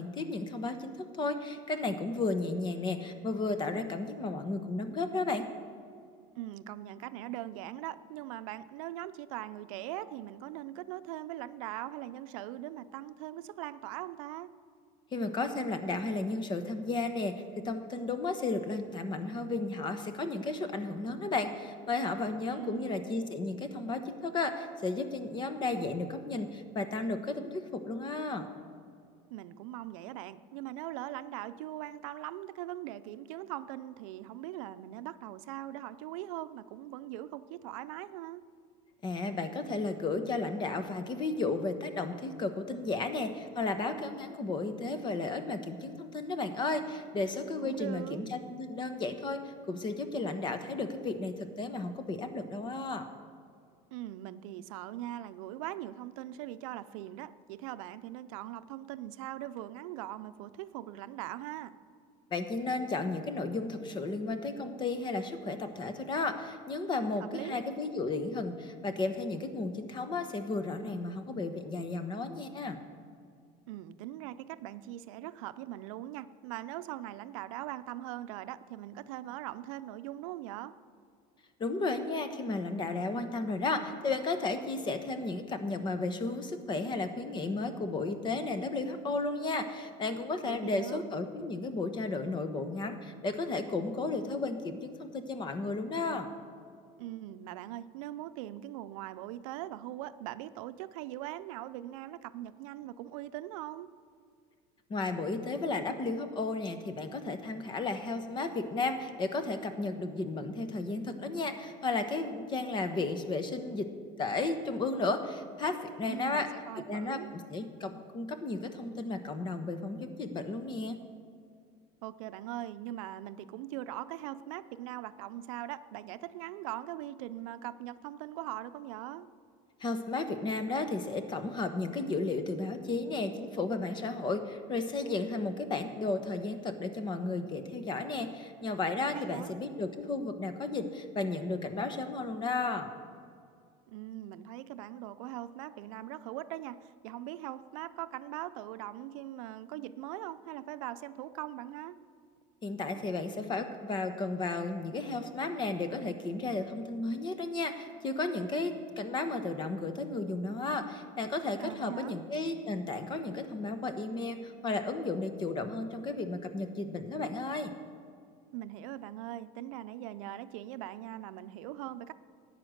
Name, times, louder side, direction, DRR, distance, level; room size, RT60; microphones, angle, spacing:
voice 1, 0.0-5.4 15.1-28.5 39.0-53.0 62.3-72.8 81.6-96.3 104.9-113.9 114.2-116.5 116.9-121.0 129.8-142.9 152.6-167.7, left 3 dB, 25° left, 9 dB, 1.1 m, -34 dB
voice 2, 6.4-14.5 22.5-22.9 29.3-38.4 47.6-48.2 53.9-61.8 67.2-67.6 73.7-80.7 90.4-91.0 97.0-103.9 116.1-117.3 122.0-129.3 139.1-139.5 143.9-152.0 161.6-162.2 168.5-172.1, right 14 dB, 90° right, 13 dB, 0.5 m, -41 dB
14.0 x 9.5 x 6.5 m, 2.2 s
cardioid pair, 135°, 17 cm